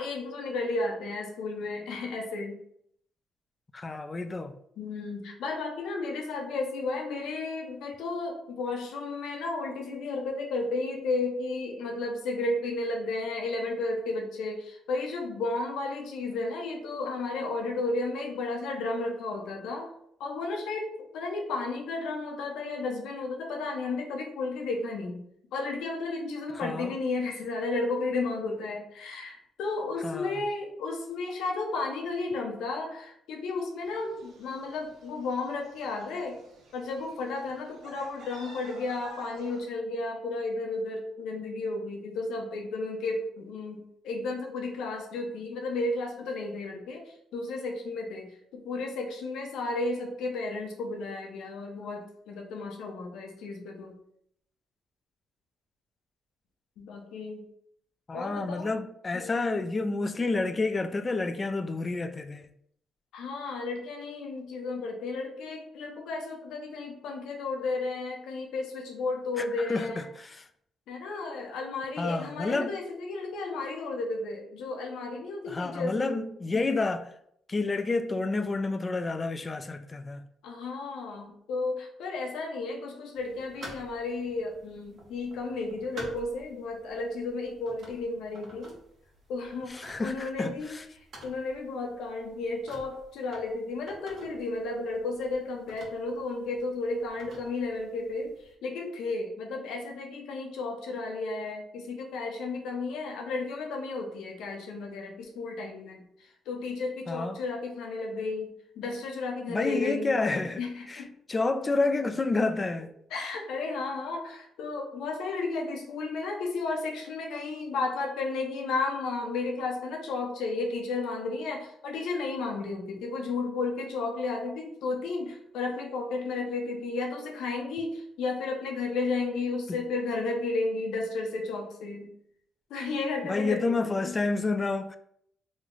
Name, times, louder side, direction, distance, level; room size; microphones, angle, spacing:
voice 1, 0.0-2.6 4.8-19.9 20.2-25.2 25.5-36.4 36.7-53.9 56.8-57.4 58.1-58.7 59.1-59.5 63.1-70.1 70.9-76.3 76.5-76.8 80.4-88.8 89.3-90.8 91.2-98.3 98.6-110.1 110.6-111.1 113.1-132.1 132.7-134.2, left 3 dB, 85° left, 0.7 m, -33 dB
voice 2, 3.7-4.5 26.5-26.9 30.0-30.4 58.1-62.5 69.4-70.5 72.0-72.8 75.5-77.1 77.5-80.2 89.7-90.9 107.1-107.4 109.5-110.6 110.9-111.0 111.3-112.9 129.7-129.8 133.2-135.0, left 3 dB, 30° left, 0.3 m, -29 dB
sound 1, 33.8-39.6, right 2 dB, 75° right, 0.7 m, -52 dB
sound 2, 83.1-98.5, right 1 dB, 55° right, 1.1 m, -51 dB
3.1 x 2.1 x 3.7 m
cardioid pair, 90°, 0 cm